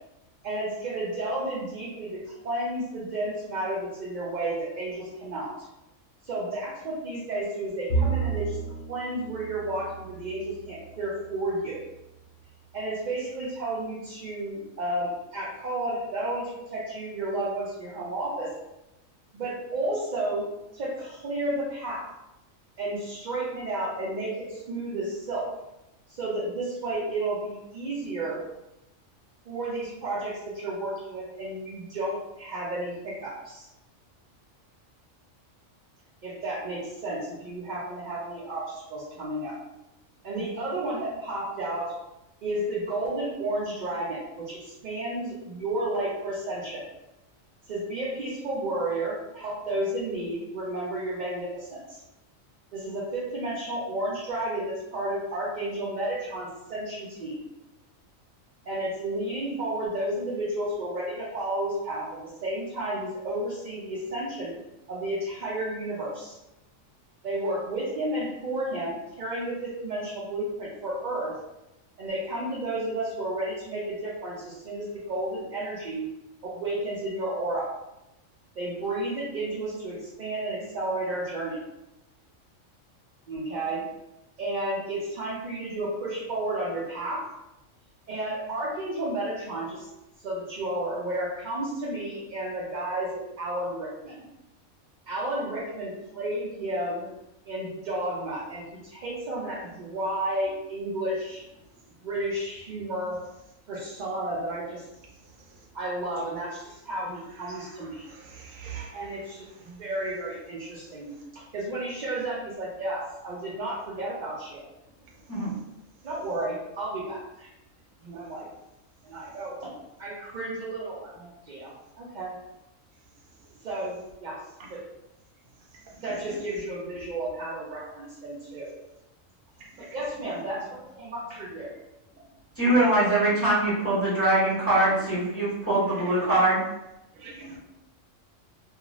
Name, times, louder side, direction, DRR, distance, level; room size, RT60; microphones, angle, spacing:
voice 1, 0.4-5.7 6.2-8.6 8.9-11.8 12.7-18.5 19.3-20.4 20.7-22.1 22.8-25.5 26.1-28.4 29.5-33.7 36.2-39.5 40.2-41.9 42.4-46.8 47.7-52.0 52.7-57.4 58.7-64.5 64.9-66.3 67.2-71.3 72.0-76.0 76.4-77.7 78.5-81.6 83.3-83.8 84.4-87.2 88.1-89.9 90.2-94.2 95.1-97.1 97.5-101.4 102.0-103.2 103.7-104.9 105.7-108.0 108.9-114.6 116.0-117.5 118.0-118.5 119.0-119.7 120.0-122.3 123.6-124.4 124.7-124.8 126.0-128.7 129.8-131.7 137.5-137.6, right 1 dB, 55° right, -6 dB, 0.5 m, -32 dB
Bowed string instrument, 7.9-11.4, right 4 dB, 50° left, 0.6 m, -31 dB
voice 2, 108.1-108.9 124.6-124.7 129.8-129.9 132.7-132.8 136.1-136.2 137.2-137.6, right 5 dB, 80° right, -1 dB, 1.0 m, -41 dB
voice 3, 132.6-136.6, right 1 dB, 15° left, -9 dB, 0.7 m, -23 dB
2.4 x 2.3 x 2.9 m, 0.91 s
omnidirectional pair, 1.4 m